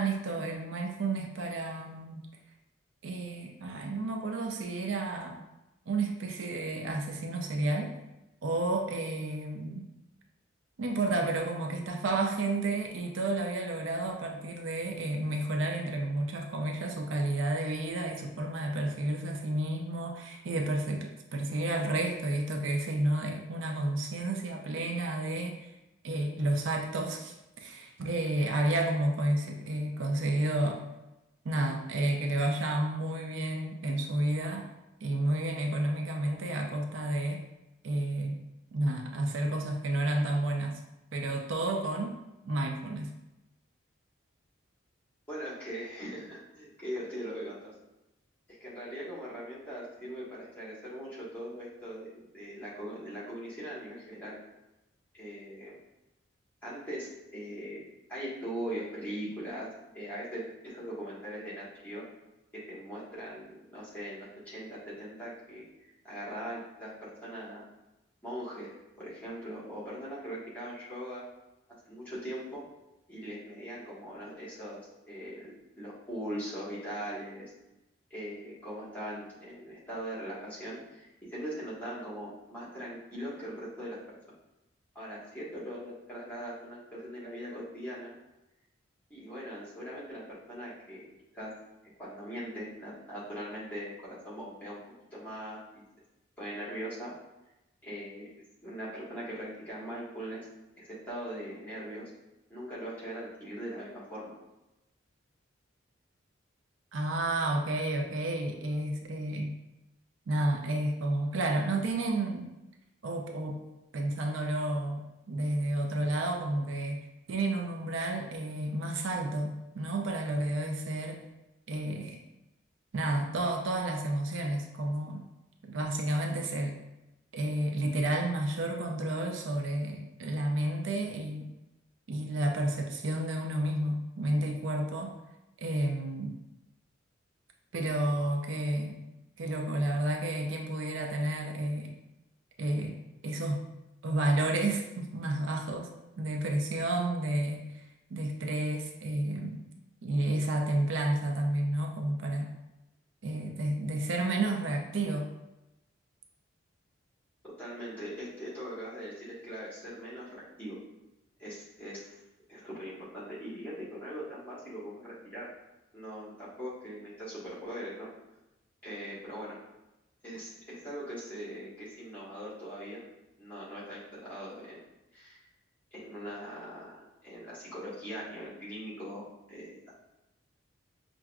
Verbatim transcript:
esto, el mindfulness para, eh, ay, no me acuerdo si era una especie de asesino serial o, eh, no importa, pero como que estafaba gente y todo lo había logrado a partir de eh, mejorar, entre muchas comillas, su calidad de vida y su forma de percibirse a sí mismo y de perci- percibir al resto, y esto que decís, ¿no? De una conciencia plena de eh, los actos. Eh, había como conse- eh, conseguido, nada, eh, que le vaya muy bien en su vida y muy bien económicamente a costa de, eh, nada, hacer cosas que no eran tan buenas, pero todo con mindfulness. Bueno, es que qué divertido lo que contás. Es que en realidad como herramienta sirve para esclarecer mucho todo esto de, de la, co- de la cognición a nivel general. Eh, Antes eh, hay estudios, películas, eh, a veces esos documentales de Nat Geo que te muestran, no sé, en los ochenta setenta que agarraban quizás personas, monjes, por ejemplo, o personas que practicaban yoga hace mucho tiempo y les medían como ¿no? esos, eh, los pulsos vitales, eh, cómo estaban en estado de relajación y siempre se notaban como más tranquilos que el resto de las personas. Ahora, si esto lo trasladas a una situación de la vida cotidiana, y bueno, seguramente una persona que quizás eh, cuando miente, na- naturalmente el corazón bombea un poquito más y se pone nerviosa, eh, es una persona que practica mindfulness, ese estado de nervios, nunca lo va a llegar a adquirir de la misma forma. Ah, ok, ok. Es, eh, nada, es como, claro, no tienen, o, o pensándolo desde otro lado, como que tienen un umbral eh, más alto, ¿no? Para lo que debe ser, eh, nada, todo- todas las emociones, como básicamente es el eh, literal mayor control sobre la mente y, y la percepción de uno mismo, mente y cuerpo. Em, pero qué, qué loco, la verdad que quien pudiera tener eh, eh, esos valores más bajos de presión, de, de estrés eh, y esa templanza también, ¿no? Como para eh, de, de ser menos reactivo. Totalmente, este, esto que acabas de decir es clave, ser menos reactivo. Es, es, es súper importante. Y fíjate con algo tan básico como es respirar. No, tampoco es que necesitas superpoderes, ¿no? Eh, pero bueno, es, es algo que, se, que es innovador todavía. No, no está instalado en, en una, en la psicología a nivel clínico, eh,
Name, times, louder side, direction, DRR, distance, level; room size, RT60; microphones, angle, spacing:
voice 1, 0.0-2.2 3.0-5.4 5.9-8.0 8.4-9.9 10.8-25.7 26.0-30.8 31.4-34.7 35.0-37.4 37.8-38.4 38.7-40.8 41.1-43.1 106.9-109.5 110.3-112.5 113.0-113.7 113.9-121.2 121.7-122.2 122.9-125.2 125.6-126.8 127.3-131.5 132.1-135.1 135.6-136.4 137.7-139.0 139.4-141.9 142.6-143.0 143.2-143.6 144.0-147.9 148.1-149.6 150.0-152.5 153.2-155.3, right 1 dB, 75° right, 2 dB, 0.5 m, -31 dB
voice 2, 45.3-47.7 48.6-54.4 55.1-55.8 56.6-57.8 58.1-62.0 62.5-67.6 68.2-71.2 71.9-72.6 73.1-74.8 75.1-77.5 78.1-84.0 84.9-88.1 89.1-91.5 92.0-94.8 95.1-95.8 96.4-97.1 97.8-98.3 98.6-100.5 100.8-102.1 102.5-104.3 157.6-160.8 161.4-162.1 162.5-165.5 165.9-168.1 168.8-169.6 170.2-173.0 173.4-174.8 175.1-175.5 175.9-179.9, equal, 10° left, -9 dB, 1.4 m, -41 dB
5.8 x 2.5 x 2.3 m, 0.95 s
head